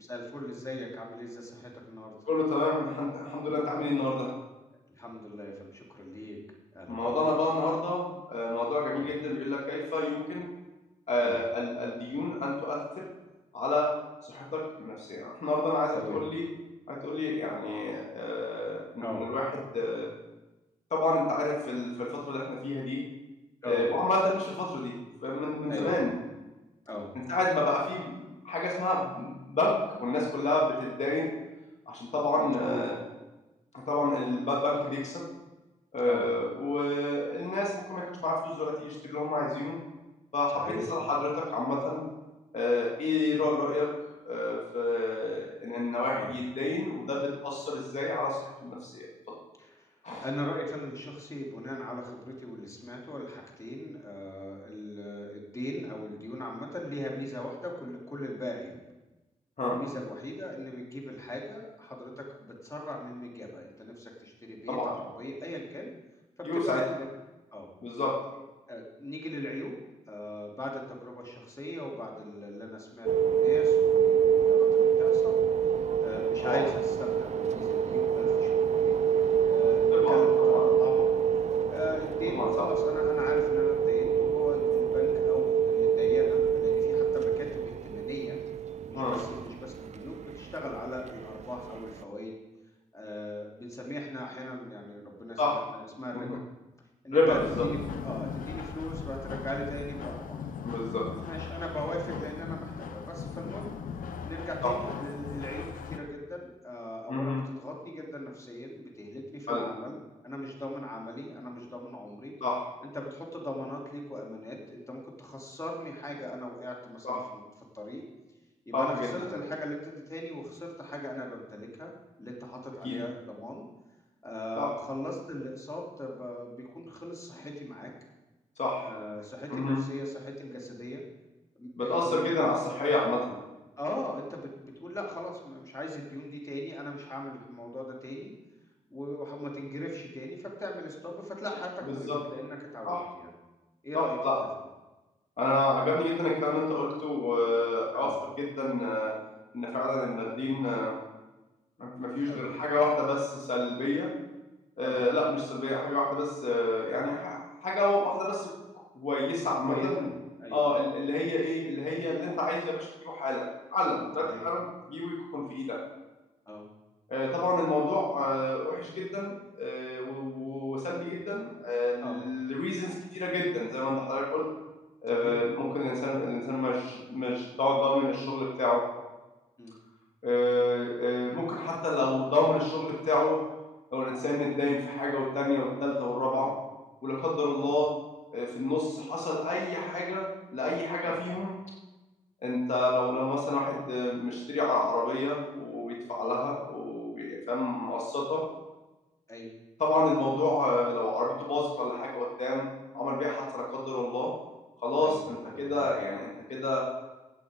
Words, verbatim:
مساء الفل، إزيك، عامل إيه، إزاي صحتك النهارده؟ كله تمام الحم الحمد لله، أنت عامل إيه النهارده؟ الحمد لله يا فندم، شكرًا ليك. موضوعنا بقى النهارده آآ موضوع جميل جدًا، بيقول لك كيف يمكن آآ ال الديون أن تؤثر على صحتك النفسية. النهارده أنا عايزك تمام. تقول لي عايزك تقول لي يعني آآ إن آه. الواحد آه، طبعًا أنت عارف في ال في الفترة اللي إحنا فيها دي آآ آه. وعامةً مش في الفترة دي، فمن من أيوه. زمان، آه. من ساعة ما بقى في حاجة اسمها بنك والناس كلها بتتداين عشان طبعًا مضبوط. آه، طبعًا الب البنك بيكسب. آه. آآ والناس ممكن ما يكونش معاها فلوس دلوقتي يشتروا اللي هم عايزينه، فحبيت صحيح. أسأل حضرتك عامةً آآ إيه ر رأيك آآ في إن إن الواحد آه. يتداين وده بتأثّر إزاي على صحته النفسية؟ اتفضل. أنا رأيي فعلًا الشخصي بناءً على خبرتي واللي سمعته الحاجتين آآ ال الدين أو الديون عامةً ليها ميزة واحدة وكل كل الباقي عيوب. ها، الميزة الوحيدة إن بتجيب الحاجة حضرتك بتسرّع من إجابة، أنت نِفْسك تشتري بيت، طبعًا، عربية، أيًا كان، تجيبه في فبتبقى ساعتها، آه. بالضبط. آآ نيجي للعيوب، آآ بعد التجربة الشخصية وبعد ال اللي أنا سمعته من الناس والانهيارات اللي بتحصل، آآ مش عايز آه، أستمتع بالميزة دي وألف شكر ليك. آآ طبعًا، نتكلم أكتر طبعًا، عن بعضه. آآ الدين طبعًا صح، خلاص أنا أنا عارف إن أنا اتدينت وهو البنك أو اللي اتديّنك، لإن في حتى مكاتب ائتمانية مش آه، بس مش بس البنوك بتشتغل على الأرباح أو الفوايد، آآ بنسميها إحنا أحيانًا يعني ربنا صح، يسامحنا اسمها الربا. اهم، إن أنت ربا بالضبط، هتدّيني ف آه، هتدّيني فلوس وهترجّع لي تاني بأرباح. بالضبط، ماشي، أنا باوافق لإن أنا محتاجها، بس فالمهم نرجع تاني صح، لل العيوب كتيرة جدًا. آآ أولًا اهم، بتضغطني جدًا نفسيًا، بتهلكني في حلو، العمل، أنا مش ضامن عملي، أنا مش ضامن عمري، صح، أنت بتحط ضمانات ليك وأمانات، أنت ممكن تخسّرني حاجة أنا وقعت مثلًا في صح، ال في الطريق، يبقى أنا صح خسرت جدًا، الحاجة اللي أنت اديتها لي وخسرت حاجة أنا بامتلكها، اللي أنت حاطط أكيد، عليها ضمان. آآ صح، خلّصت الأقساط ب بيكون خلص صحتي معاك، صح، آآ صحتي اهم. النفسية، صحتي الجسدية. م آآ بتأثّر جدًا على الصحّية عامةً. آه، أنت بت بتقول لأ خلاص م مش عايز الديون دي تاني، أنا مش هاعمل الموضوع ده تاني، و وح وما تنجرفش تاني، فبتعمل stop فتلاقي حياتك وقفت بالضبط، لإنك اتعودت صح، يعني. إيه صح، رأيك أنت لأ، يا فندم؟ أنا عجبني جدًا الكلام اللي أنت قُلته، آه. وأوافقك جدًا آه، إن فعلًا إن الدين آه، ما ما فيهوش غير حاجة واحدة بس سلبية، آآ آه. لأ مش سلبية، حاجة واحدة بس آه، يعني ح حاجة واحدة بس كويسة عامةً، كويسة. أيوه. آه، ال اللي هي إيه، اللي هي اللي أنت عايزه يا باشا تجيبه حالًا، حالًا، دلوقتي صحيح. حالًا تجيبه يكون في إيدك. آه. آآ طبعًا الموضوع آآ وِحِش جدًا آآ و و وسلبي جدًا آآ آه. لreasons كتيرة جدًا زي ما أنت حضرتك قُلت. صحيح. آآ ممكن الإنسان الإنسان مش مش ضا ضامن الشغل بتاعه. إمم. آآ آآ ممكن حتى لو ضامن الشغل بتاعه، لو الإنسان متداين في حاجة والتانية والتالتة والرابعة، آه. ولا قدّر الله آآ في النُص حصل أي حاجة لأي حاجة فيهم، أنت لو لو مثلًا واحد آه، مشتري ع عربية وبيدفع لها وبي فاهم مقسّطة، أيوه. طبعًا الموضوع آه، لو عربيته باظت والّا حاجة قدّام، عمل بيها حادثة لا قدّر الله، خلاص أيوه، لا أنت قدر الله. كده يعني أنت كده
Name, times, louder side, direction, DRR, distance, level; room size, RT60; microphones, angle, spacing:
voice 1, 0.0-2.1 5.0-6.4 6.7-7.2 8.9-9.1 11.2-11.4 15.9-16.2 19.0-19.2 23.6-23.9 25.7-25.9 26.9-27.1 32.3-32.8 36.0-36.2 40.5-40.9 46.1-46.3 49.6-49.9 50.2-58.8 59.6-65.9 66.4-67.1 67.5-67.7 68.7-69.7 70.1-75.4 75.9-81.0 81.7-88.4 88.9-92.3 92.9-96.4 97.0-97.8 98.0-100.4 101.2-103.7 104.2-112.3 112.9-117.4 117.7-118.0 118.7-121.9 122.2-123.6 124.2-127.9 128.8-131.0 131.6-132.2 133.8-138.3 138.9-143.3 143.8-144.2 147.9-148.1 152.3-152.4 154.8-155.0 159.6-160.1 160.4-160.6 164.2-164.4 165.4-165.6 166.5-166.6 172.0-172.2 175.1-175.4 179.6-179.7 186.3-186.5 187.6-187.7 191.0-191.2 196.2-196.4 199.3-199.5 205.0-205.8, left 1 dB, 25° left, -1 dB, 3.2 m, -39 dB
voice 2, 2.3-4.3 6.9-10.5 11.1-13.1 13.5-14.0 14.3-16.4 16.9-19.4 19.7-20.1 20.9-23.0 23.6-24.9 25.2-26.1 27.3-31.3 31.9-32.9 33.7-35.3 35.9-39.8 40.3-42.0 42.5-43.9 44.3-49.1 50.0-50.2 59.6-59.8 64.7-64.9 66.4-66.8 67.8-68.2 76.4-76.7 79.9-80.6 82.3-82.7 88.9-89.2 95.4-95.6 96.1-96.3 97.1-97.6 100.6-101.0 104.6-104.7 107.1-107.4 109.5-109.6 112.4-112.6 117.0-117.2 118.7-119.3 122.8-122.9 124.6-124.7 128.6-128.9 129.5-129.8 131.8-133.4 142.1-142.2 142.8-143.0 143.9-144.4 145.4-148.1 148.4-149.1 149.5-151.0 151.8-154.1 154.8-160.1 160.5-163.4 163.7-165.8 167.1-174.5 175.0-178.8 180.2-183.4 183.9-186.5 187.0-187.9 188.3-191.6 192.4-198.4 199.8-202.6 202.9-204.3 204.8-206.8, left 2 dB, 55° left, -3 dB, 2.4 m, -29 dB
sound 1, 73.1-91.9, right 8 dB, 55° right, 0.4 m, -26 dB
sound 2, 97.3-106.0, left 6 dB, 80° left, 0.8 m, -38 dB
15.5 x 8.7 x 3.8 m, 1.1 s
cardioid pair, 55°, 14 cm